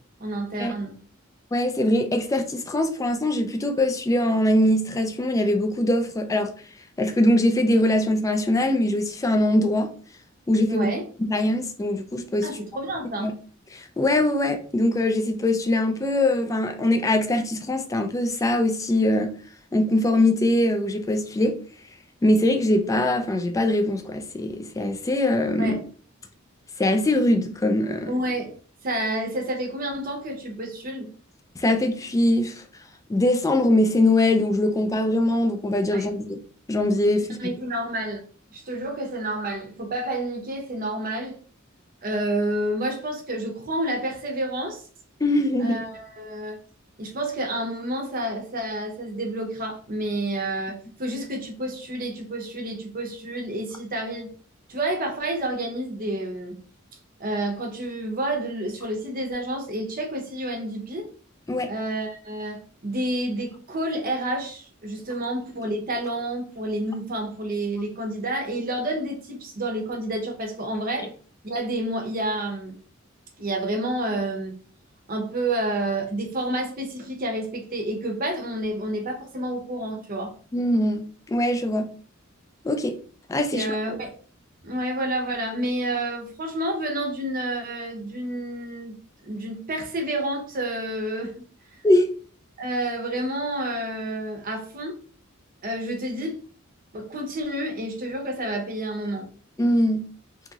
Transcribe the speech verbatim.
en Ouais, interne? ouais, c'est vrai. Expertise France, pour l'instant, j'ai plutôt postulé en administration. Il y avait beaucoup d'offres. Alors, parce que donc j'ai fait des relations internationales, mais j'ai aussi fait un endroit où j'ai fait beaucoup Ouais. de compliance. Donc, du coup, je Ah, c'est postule. trop bien ça. Ouais, ouais, ouais. Donc, euh, j'essaie de postuler un peu. euh, Enfin, on est à Expertise France, c'était un peu ça aussi, euh, en conformité, euh, où j'ai postulé. Mais c'est vrai que j'ai pas, enfin, j'ai pas de réponse, quoi. C'est, c'est assez, euh, Ouais. c'est assez rude comme. euh, Ouais. Ça, ça, ça fait combien de temps que tu postules? Ça a fait depuis pff, décembre, mais c'est Noël, donc je le compte pas vraiment. Donc, on va dire Ouais. janvier. Janvier, Non, mais février. c'est normal. Je te jure que c'est normal. Faut pas paniquer, c'est normal. Euh, moi, je pense que je crois en la persévérance. Euh, et je pense qu'à un moment, ça, ça, ça se débloquera. Mais il faut juste que tu postules et tu postules et tu postules. Et si tu arrives. Tu vois, et parfois, ils organisent des. euh, euh, quand tu vois de- sur le site des agences et check aussi U N D P, Ouais. euh, euh, des, des calls R H justement pour les talents, pour les, nou- enfin, pour les, les candidats. Et ils leur donnent des tips dans les candidatures parce qu'en vrai, il y a des, mo- il y a, il y a vraiment euh, un peu euh, des formats spécifiques à respecter et que pas, on n'est on n'est pas forcément au courant, tu vois. Mhm. Ouais, je vois. Ok. Ah, c'est Et, chouette. euh, ouais. Ouais, voilà, voilà. Mais euh, franchement, venant d'une euh, d'une d'une persévérante euh, euh, vraiment euh, à fond, euh, je te dis, continue et je te jure que ça va payer un moment. Mhm.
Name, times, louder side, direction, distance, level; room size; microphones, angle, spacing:
voice 1, 0.2-1.0 10.7-11.0 12.4-13.3 25.6-25.8 28.1-28.5 28.8-31.1 35.9-36.1 37.4-38.2 38.5-41.4 42.0-44.8 45.6-46.6 47.0-54.3 54.7-56.6 57.2-61.1 61.7-71.1 71.4-72.8 73.4-74.5 75.1-80.3 83.5-84.1 84.6-89.0 89.2-91.3 92.6-95.0 95.6-96.4 96.9-99.3, right 1 dB, 45° right, 0.7 m, -29 dB
voice 2, 1.5-6.5 7.0-9.9 10.5-10.9 11.2-12.5 13.2-13.3 13.7-19.3 19.7-21.6 22.2-25.8 26.8-28.1 31.6-32.6 33.1-36.4 36.7-37.4 45.2-45.8 61.5-61.7 80.5-81.9 82.6-83.0 83.3-83.7 91.8-92.1 99.6-100.1, left 1 dB, 15° left, 0.3 m, -22 dB
2.9 x 2.7 x 2.3 m
head